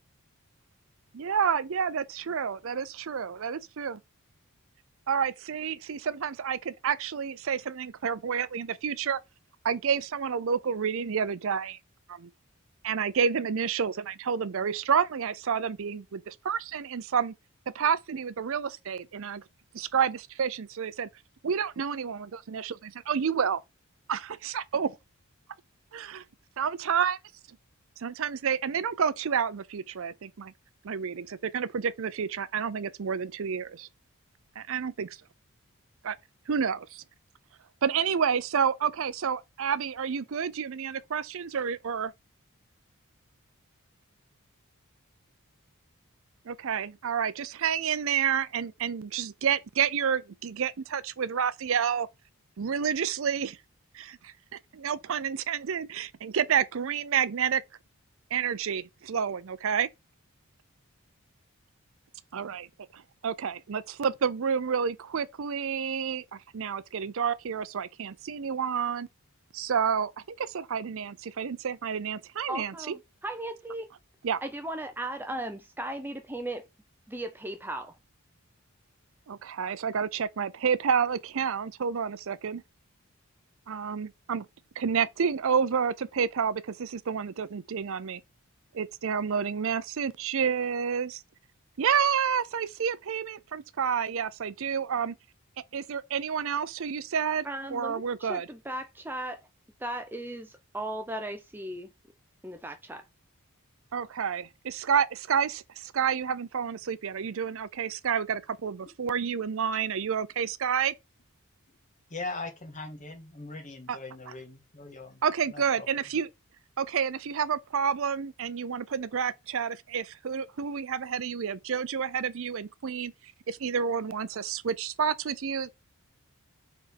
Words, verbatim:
Yeah, yeah, that's true. That is true. That is true. All right, see, see, sometimes I could actually say something clairvoyantly in the future. I gave someone a local reading the other day, um, and I gave them initials, and I told them very strongly I saw them being with this person in some capacity with the real estate, and I described the situation. So they said, we don't know anyone with those initials. And I said, oh, you will. So sometimes, sometimes they, and they don't go too out in the future, I think, my, my readings. If they're going to predict in the future, I don't think it's more than two years. I don't think so, but who knows? But anyway, so, okay, so Abby, are you good? Do you have any other questions or, or, okay, all right, just hang in there and, and just get, get your, get in touch with Raphael religiously, no pun intended, and get that green magnetic energy flowing, okay? All right. Okay, let's flip the room really quickly. Now it's getting dark here, so I can't see anyone. So I think I said hi to Nancy. If I didn't say hi to Nancy, hi, Nancy. Also, hi, Nancy. Yeah. I did want to add, um, Sky made a payment via PayPal. Okay, so I got to check my PayPal account. Hold on a second. Um, I'm connecting over to PayPal because this is the one that doesn't ding on me. It's downloading messages. Yes, I see a payment from Sky. Yes, I do. Um, is there anyone else who you said, um, or we're good? Check the back chat. That is all that I see in the back chat. Okay. Is Sky, Sky, Sky, you haven't fallen asleep yet. Are you doing okay, Sky? We got a couple of before you in line. Are you okay, Sky? Yeah, I can hang in. I'm really enjoying uh, the room. No, okay, no good. Problem. And if you, okay, and if you have a problem and you want to put in the back chat, if, if who who we have ahead of you, we have Jojo ahead of you and Queen. If either one wants to switch spots with you,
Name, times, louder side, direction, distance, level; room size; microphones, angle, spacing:
voice 1, 1.1-4.0 5.1-9.2 9.6-11.8 12.1-12.3 12.8-17.3 17.7-19.4 19.7-21.1 21.4-23.6 24.1-24.9 25.9-26.2 26.6-27.2 28.0-30.5 30.8-33.9 34.6-35.2 36.0-36.2 36.5-37.0 37.8-42.1 46.5-52.1 52.6-53.6 53.9-54.3 54.7-57.6 58.3-59.9 62.3-62.7 62.9-69.1 69.5-70.1 70.4-72.9 74.2-74.4 79.3-82.6 83.7-84.5 84.8-88.2 88.7-91.2 91.8-95.1 95.7-98.5 103.9-110.9 113.9-114.0 115.2-116.3 116.8-123.1 123.5-125.8, right 7 dB, 65° right, 0.5 m, -29 dB
voice 2, 72.5-73.9 74.4-76.6 77.1-77.9 97.4-99.4 99.8-101.9 102.4-103.0, right 1 dB, 10° right, 0.5 m, -37 dB
voice 3, 112.1-115.2 115.5-115.9, left 3 dB, 35° left, 1.5 m, -40 dB
5.1 x 4.1 x 5.8 m
head